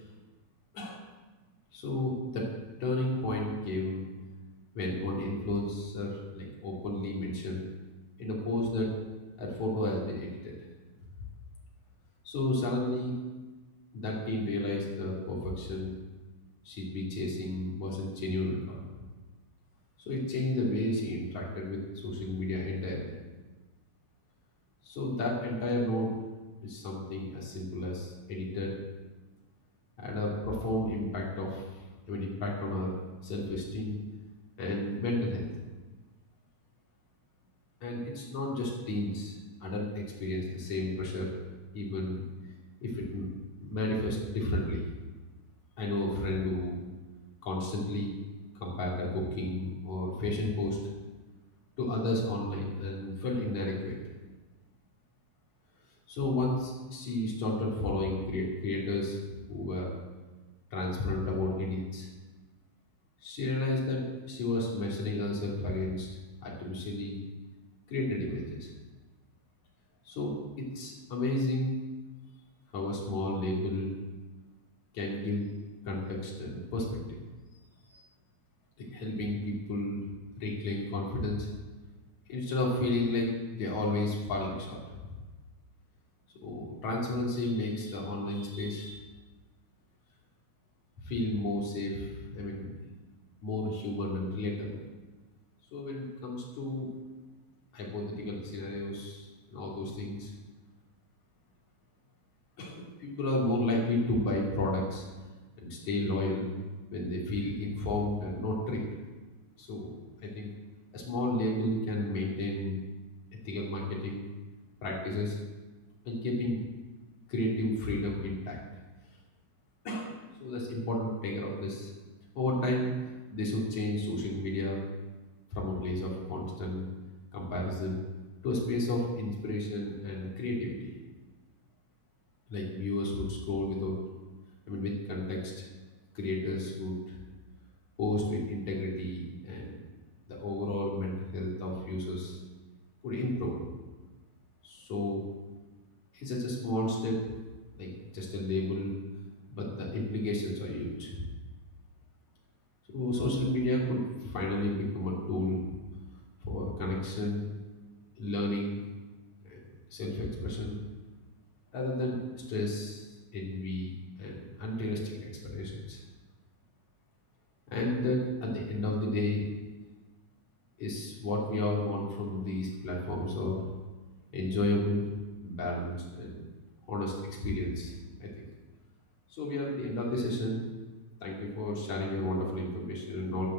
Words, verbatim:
So the turning point came when one influencer like openly mentioned in a post that her photo has been edited. So suddenly that teen realized the perfection she'd been chasing wasn't genuine at all. So it changed the way she interacted with social media entirely. So that entire note is something as simple as edited had a profound impact of I mean impact on our self-esteem and mental health. And it's not just teens, adults experience the same pressure even if it m- manifests differently. I know a friend who constantly compared a cooking or fashion post to others online and felt inadequate. So once she started following crea- creators who were transparent about edits, she realized that she was measuring herself against artificially created images. So it's amazing how a small label can give context and perspective, like helping people reclaim confidence instead of feeling like they're always falling short. So transparency makes the online space feel more safe, I mean, more human and relatable. So when it comes to hypothetical scenarios and all those things, people are more likely to buy products and stay loyal when they feel informed and not tricked. So I think a small label can maintain ethical marketing practices and keeping creative freedom intact. So that's important to take care of this. Over time, this would change social media from a place of constant comparison to a space of inspiration and creativity. Like viewers would scroll without, I mean, with context. Creators would post with integrity, and the overall mental health of users would improve. So it's just a small step, like just a label, but the implications are huge. So social media could finally become a tool for connection, learning, self-expression, rather than stress, envy, and unrealistic expectations. And then at the end of the day, is what we all want from these platforms or enjoyable, balanced, and honest experience, I think. So we are at the end of the session. Thank you for sharing your wonderful information and all.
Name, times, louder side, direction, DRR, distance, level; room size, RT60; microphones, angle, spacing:
voice 1, 1.7-2.5 2.8-4.0 4.8-7.6 8.2-8.9 9.4-10.5 12.3-13.1 13.9-15.9 16.7-18.8 20.1-23.2 24.8-26.1 26.6-28.8 30.0-31.8 32.1-32.9 33.2-34.0 34.6-35.5 37.8-39.3 39.6-41.3 41.7-42.2 42.8-43.3 43.6-44.8 45.8-46.8 47.4-48.1 48.6-50.8 51.8-54.0 56.1-59.2 59.5-59.9 60.7-62.1 63.2-66.1 66.4-67.2 67.9-68.7 70.1-71.8 72.7-73.9 74.9-75.5 75.8-77.0 77.9-78.0 78.8-80.0 80.4-81.5 82.3-84.8 86.4-89.0 91.0-92.7 93.4-94.8 95.7-96.9 97.7-100.3 102.6-105.0 105.6-106.5 106.9-108.8 109.6-110.5 110.9-112.8 113.3-114.2 114.8-115.4 116.1-116.6 117.3-118.6 119.8-121.9 122.4-122.9 123.3-124.8 125.5-126.9 127.3-128.0 128.4-130.9 132.5-134.0 134.7-135.6 136.2-137.2 138.0-139.8 140.3-142.4 143.0-143.6 144.6-145.2 146.1-147.2 147.8-148.9 149.5-151.3 152.9-155.7 156.4-157.4 158.2-158.8 159.4-159.6 159.9-160.8 161.7-166.0 167.7-169.4 170.8-173.6 174.3-175.0 175.4-176.5 176.9-178.5 179.3-180.6 181.2-183.5, left 2 dB, 70° left, -3 dB, 4.3 m, -32 dB
12.0 x 11.5 x 7.8 m, 1.2 s
omnidirectional pair, 3.4 m